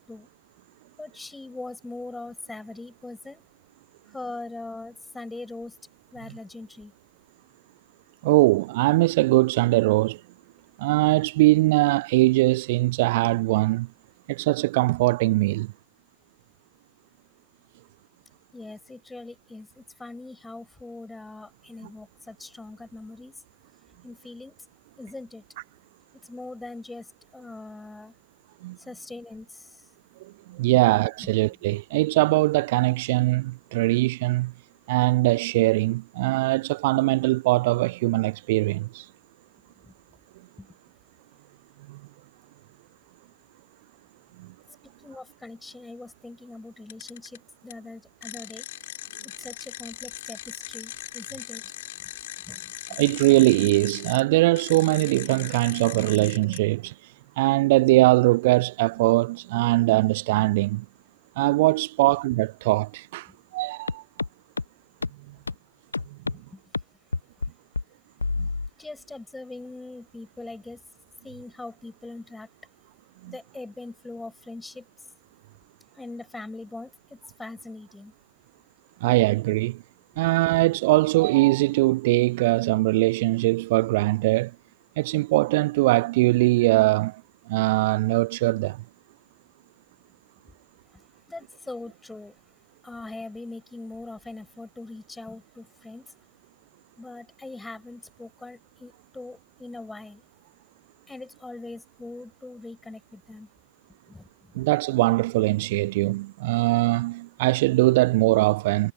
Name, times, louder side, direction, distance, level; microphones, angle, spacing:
voice 1, 1.0-3.4 4.1-5.8 6.1-6.9 18.5-23.4 24.0-24.5 25.0-25.4 26.2-28.1 28.8-29.8 30.7-30.8 31.5-31.6 39.8-39.9 40.6-40.8 45.0-48.7 49.2-51.7 52.4-53.0 63.3-63.4 66.3-66.6 68.8-70.8 71.2-72.5 73.3-74.9 75.9-78.1 80.1-80.2 90.9-91.0 91.3-92.4 92.8-96.1 97.0-100.2 101.1-103.5 104.1-104.6, left 2 dB, 5° left, 7.9 m, -41 dB
voice 2, 8.2-10.2 10.8-13.9 14.3-15.7 28.6-28.8 30.2-34.5 34.9-39.0 41.9-42.0 44.4-44.5 53.0-56.9 57.4-60.8 61.4-63.3 63.5-64.0 68.4-68.5 73.2-73.3 79.0-79.8 80.2-84.5 85.0-87.2 87.5-88.8 104.5-108.9, right 20 dB, 50° right, 0.7 m, -21 dB
sound 1, 46.9-47.4 47.7-47.8 48.2-54.2 54.6-56.6, left 15 dB, 55° left, 7.5 m, -39 dB
sound 2, 63.9-64.0 64.2-64.3 64.6-64.7 65.0-65.1 65.5-65.6 65.9-66.3 66.7-66.8 67.1-67.5 67.8-67.9 68.2-68.7, left 4 dB, 80° left, 0.8 m, -27 dB
figure-of-eight pair, 90°, 0 cm